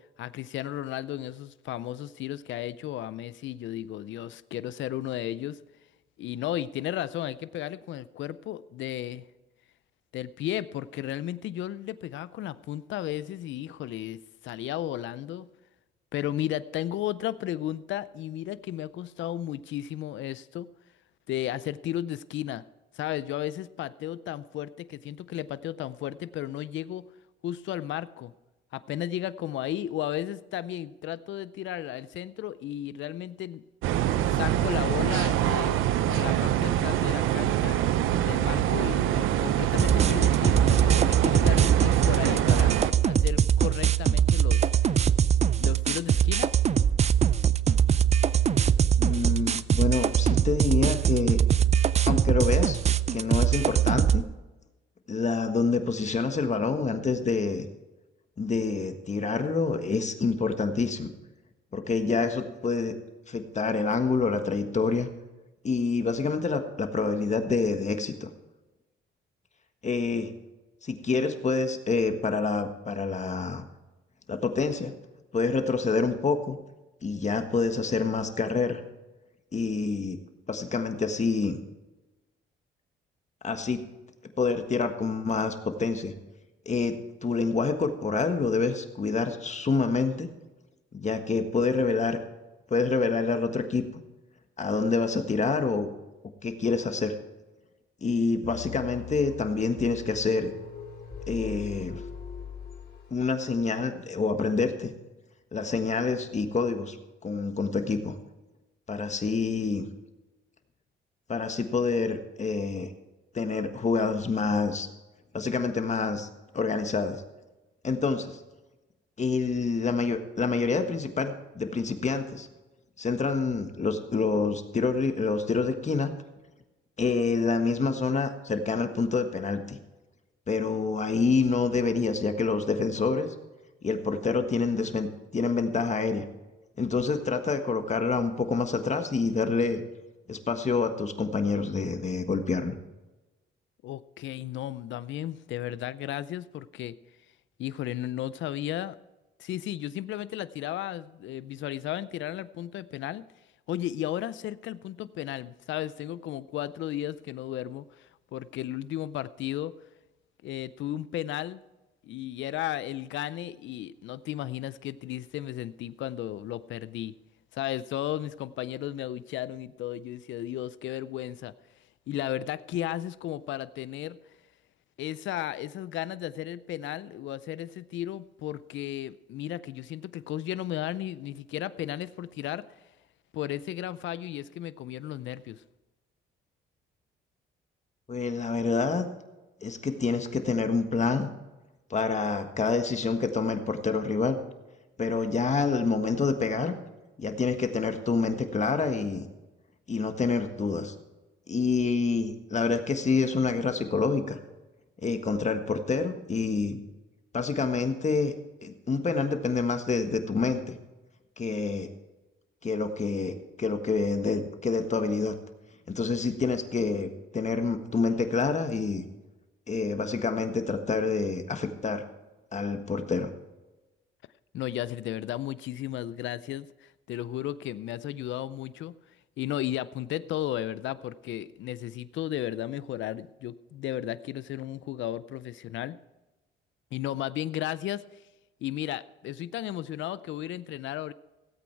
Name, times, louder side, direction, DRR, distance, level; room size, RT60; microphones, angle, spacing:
voice 1, 0.2-5.6 6.2-9.2 10.1-15.5 16.1-20.7 21.3-22.6 22.9-27.1 27.4-28.3 28.7-33.6 34.3-35.8 36.1-37.8 38.2-42.7 43.0-45.0 45.6-46.5 143.8-147.0 147.6-149.0 149.4-153.2 153.7-159.7 160.4-161.6 162.0-167.1 167.5-171.5 172.1-174.2 175.0-182.6 183.3-185.6 224.5-228.9 229.4-236.0 236.9-238.0 238.6-241.1, left 12 dB, 70° left, 17 dB, 0.5 m, -34 dB
sound 1, 33.8-42.9, right 12 dB, 90° right, 0.6 m, -25 dB
sound 2, 39.8-54.2, right 8 dB, 35° right, 0.4 m, -22 dB
voice 2, 49.0-51.4 52.1-52.8 53.1-54.2 55.1-57.7 58.4-61.1 61.7-62.9 63.3-65.1 65.6-68.3 69.8-70.3 70.8-73.6 74.3-74.9 75.3-76.6 77.0-78.8 79.5-80.2 80.5-81.6 83.4-83.8 84.4-86.1 86.6-86.9 87.2-90.3 90.9-92.2 92.7-93.8 94.6-95.9 96.4-97.1 98.0-100.5 101.3-102.0 103.1-104.9 105.5-107.0 107.2-108.1 108.9-109.8 111.3-112.9 113.3-114.9 115.3-116.3 116.5-117.2 117.8-118.4 119.2-122.5 123.0-126.1 127.0-129.8 130.5-133.3 133.8-136.2 136.8-139.8 140.3-142.7 188.1-189.1 189.6-191.3 191.9-194.4 195.0-196.7 197.2-199.2 199.9-200.9 201.5-204.4 205.0-206.8 207.3-208.3 208.6-210.7 211.4-211.9 212.6-215.4 215.9-219.0 219.7-222.0 222.5-223.3, left 4 dB, 35° left, 7 dB, 1.5 m, -27 dB
sound 3, 98.4-103.4, left 7 dB, 55° left, 4.0 m, -41 dB
16.5 x 8.5 x 4.6 m, 1.1 s
cardioid pair, 90°, 20 cm